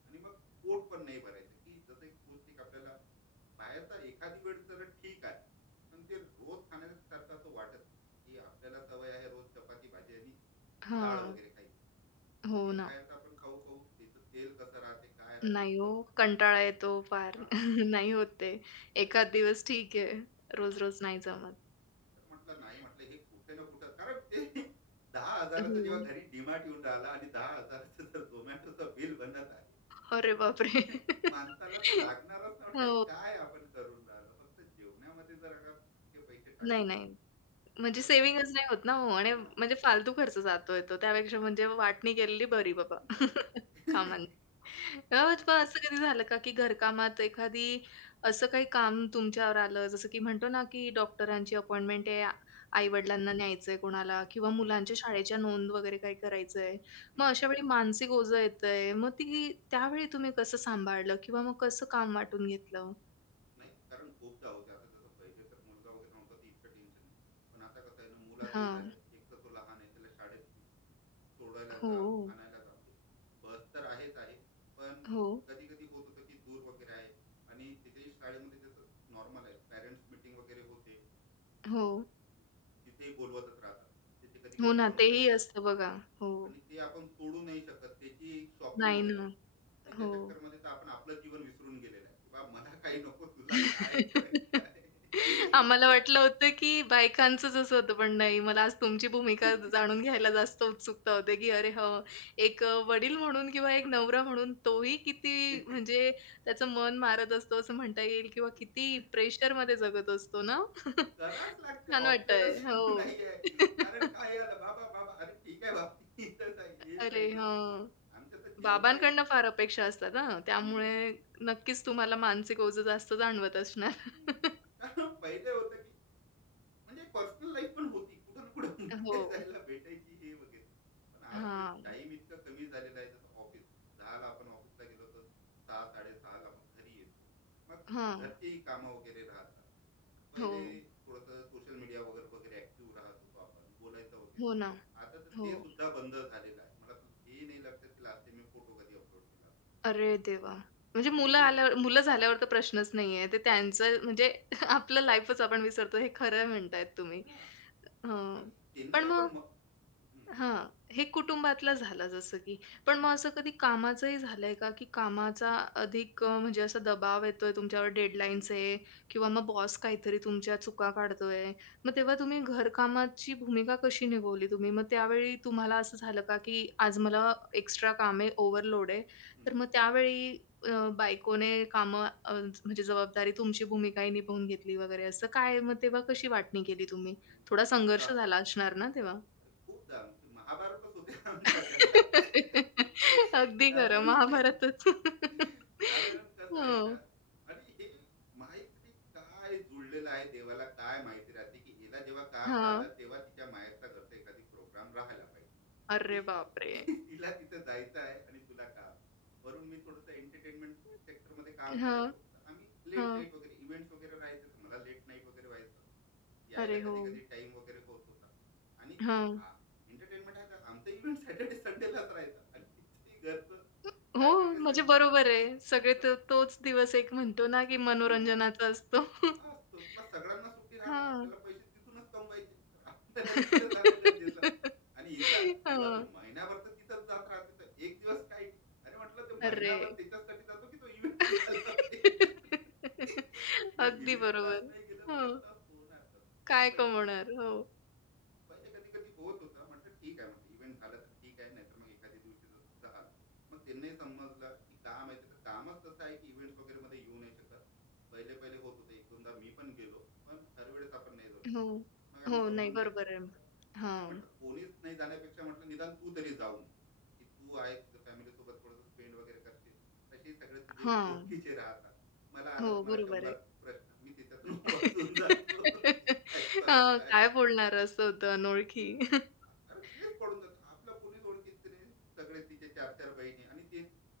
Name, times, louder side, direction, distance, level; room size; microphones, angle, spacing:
voice 1, 0.6-2.4 2.7-2.9 3.6-5.3 5.9-7.7 8.2-9.4 9.7-10.3 11.0-11.7 12.5-15.9 17.4-17.6 19.1-19.2 20.6-20.8 22.2-23.2 23.5-24.6 25.1-29.6 30.2-30.5 31.3-35.8 36.1-36.7 37.9-38.1 39.4-39.5 43.1-43.2 43.9-44.1 45.4-45.5 52.8-53.0 54.6-54.7 57.1-57.3 63.5-67.1 67.5-69.0 69.4-70.4 71.4-72.8 73.4-74.4 74.8-75.1 75.5-76.0 76.3-77.1 77.5-78.7 79.1-81.0 83.0-83.7 84.4-84.6 84.9-85.2 86.4-89.2 90.0-94.3 94.6-94.7 95.2-96.0 105.5-105.6 111.2-112.6 112.9-115.9 116.2-117.4 118.1-119.1 120.6-120.9 124.1-124.5 124.8-125.9 126.9-130.6 131.1-133.5 134.0-135.2 135.7-137.0 137.7-137.8 138.2-139.4 140.3-144.4 144.9-145.1 145.4-147.7 148.0-149.5 151.2-151.5 157.2-157.5 158.3-159.4 160.1-160.4 163.0-163.1 168.3-168.5 171.9-172.1 179.4-179.6 187.2-187.5 187.7-188.1 189.7-192.0 193.2-194.4 195.4-197.0 197.5-198.0 198.3-205.4 206.1-206.4 206.7-208.9 209.4-210.7 211.3-212.2 212.4-215.6 216.5-218.0 218.8-219.0 219.4-219.5 219.9-222.6 223.0-223.6 224.2-224.8 228.0-228.3 229.4-231.6 231.9-232.4 232.8-234.3 235.0-237.4 237.8-241.1 241.5-241.7 243.1-246.0 246.7-246.8 248.5-253.1 253.5-254.6 254.8-255.2 255.4-257.6 258.1-260.0 260.3-261.4 262.1-262.9 263.9-266.7 267.4-267.8 268.0-269.4 270.1-271.8 272.3-273.3 273.6-275.6 276.3-277.1 278.8-279.1 279.7-283.8, equal, 55° right, 4.1 m, -45 dB
voice 2, 10.8-11.3 12.4-12.9 15.4-21.6 25.6-26.0 29.9-30.9 31.8-32.1 32.7-33.0 36.6-37.2 37.8-43.5 43.9-44.1 44.6-62.9 68.5-68.9 71.8-72.3 75.1-75.4 81.6-82.0 84.6-86.5 88.8-89.3 89.9-90.3 93.5-94.0 95.1-111.1 111.9-113.1 113.6-114.1 117.0-117.9 118.6-124.5 128.9-129.3 131.3-131.8 137.9-138.3 140.4-140.7 144.4-144.8 145.3-145.6 149.8-150.6 150.9-157.7 158.0-158.5 158.9-159.3 160.3-187.2 187.5-189.2 191.4-195.3 195.8-196.2 196.5-197.0 202.5-202.9 205.9-206.8 210.9-211.0 211.7-212.1 213.0-213.2 216.6-217.2 219.0-219.4 224.1-229.4 229.8-230.0 230.9-231.3 233.2-233.9 234.4-234.5 235.2-236.1 239.4-239.9 241.2-241.4 243.0-243.1 243.4-244.6 245.1-245.4 246.5-247.6 261.4-261.8 262.3-263.3 263.7-264.2 270.8-271.3 272.6-273.3 275.8-279.2 279.8-280.0, left 7 dB, 80° left, 0.4 m, -30 dB
8.9 x 4.2 x 4.1 m
head